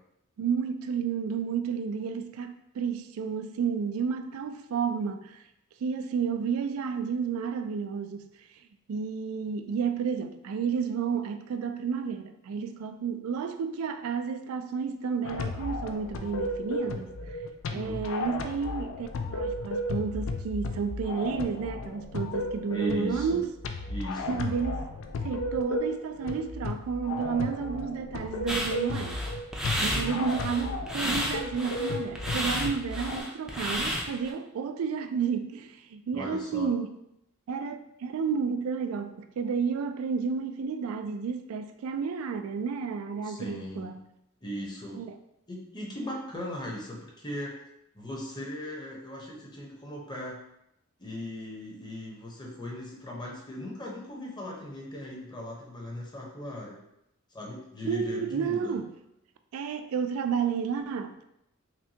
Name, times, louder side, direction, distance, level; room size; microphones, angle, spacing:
voice 1, 0.4-5.4 5.8-8.3 8.9-17.1 17.7-23.5 24.3-24.8 25.2-29.3 29.8-37.0 37.5-44.0 44.9-45.1 57.8-58.9 59.5-61.2, right 6 dB, 85° right, 0.3 m, -31 dB
sound 1, 15.2-33.2, left 2 dB, 65° left, 0.4 m, -34 dB
voice 2, 17.6-18.0 22.7-23.4 23.9-24.4 29.9-30.2 36.1-36.7 43.2-43.9 44.4-45.0 45.5-47.6 47.9-50.4 51.0-56.8 57.3-58.8, left 1 dB, 20° left, 0.8 m, -38 dB
sound 2, 28.5-34.3, equal, 5° right, 0.4 m, -32 dB
5.9 x 2.2 x 2.8 m
head